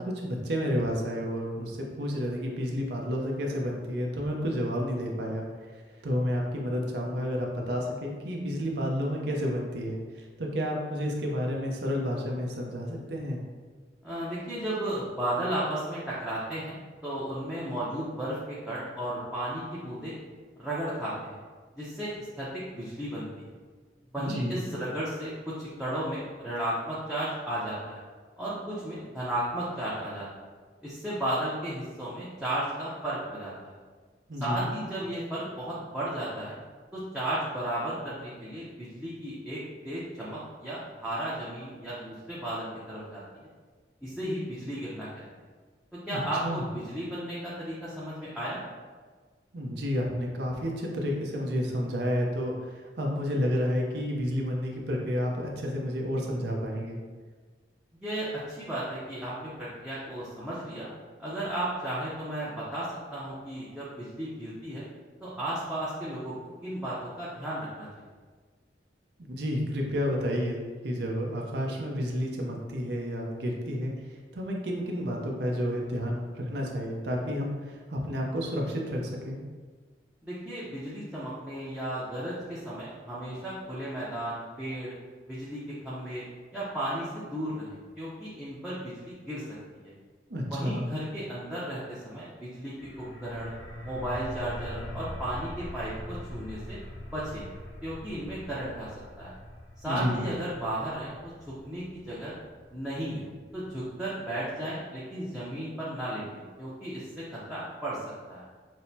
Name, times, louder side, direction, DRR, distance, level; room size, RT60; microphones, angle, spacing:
voice 1, 0.0-5.4 5.7-13.4 24.2-24.6 34.3-34.7 46.1-46.6 49.5-57.0 69.3-73.9 74.3-79.4 90.3-90.8 99.9-100.3, equal, 65° right, -1 dB, 0.7 m, -30 dB
voice 2, 14.0-20.2 20.6-21.4 21.7-23.5 24.1-28.0 28.4-30.5 30.8-33.7 34.4-36.6 36.9-43.2 44.0-45.2 46.1-48.6 57.9-60.9 61.2-64.9 65.2-66.3 66.6-68.1 80.2-84.9 85.3-86.2 86.5-89.4 89.8-89.9 90.5-93.5 93.8-96.8 97.0-97.5 97.8-98.9 99.2-99.3 99.8-101.1 101.5-102.3 102.7-103.2 103.5-108.4, right 1 dB, 5° right, -10 dB, 0.6 m, -34 dB
sound 1, 92.8-104.3, left 1 dB, 75° left, 0.5 m, -43 dB
6.1 x 2.1 x 2.7 m, 1.5 s
head